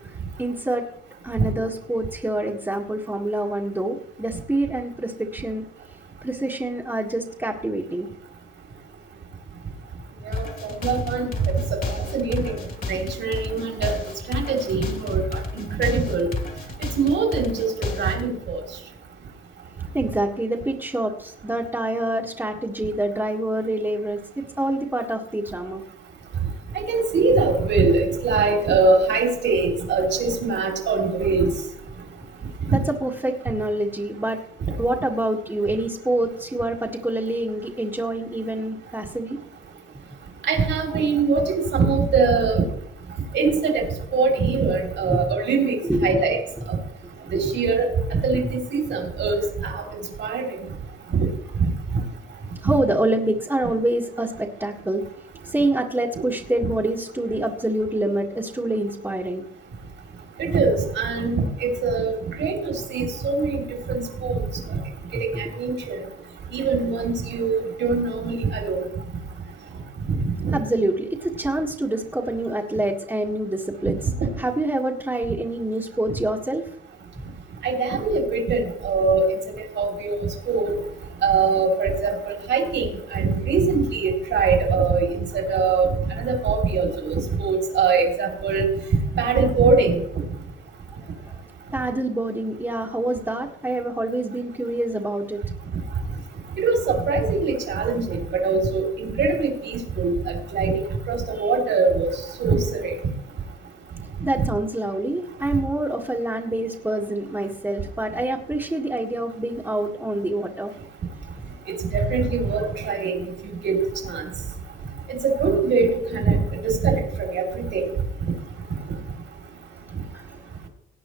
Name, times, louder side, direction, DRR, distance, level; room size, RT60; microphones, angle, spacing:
voice 1, 0.4-0.8 1.2-5.6 6.2-8.1 19.9-25.8 32.7-34.4 34.8-39.4 45.1-45.2 45.8-46.2 52.6-55.0 55.4-59.5 70.5-74.0 74.4-76.6 91.7-95.4 96.1-96.2 104.2-110.7 120.1-120.3, right 1 dB, 10° right, -4 dB, 1.7 m, -26 dB
voice 2, 10.2-11.3 11.7-13.9 14.3-15.4 15.8-16.3 16.8-18.6 26.7-31.5 34.6-34.7 40.4-42.7 43.3-43.9 44.1-46.4 46.7-46.8 47.3-49.8 50.2-50.6 51.1-51.3 51.9-52.0 52.6-52.8 56.6-56.7 60.4-63.6 63.9-64.4 65.2-66.0 66.5-68.9 70.1-70.6 77.6-79.4 79.8-80.7 81.2-82.9 83.1-85.9 86.2-88.7 89.1-90.0 96.6-102.1 102.4-102.9 104.4-104.5 111.9-113.2 113.6-113.8 114.1-114.2 115.1-117.8, right 4 dB, 65° right, 2 dB, 3.1 m, -22 dB
sound 1, 10.3-18.3, left 3 dB, 45° left, 2.8 m, -31 dB
18.5 x 9.2 x 3.1 m, 0.72 s
cardioid pair, 90°, 20 cm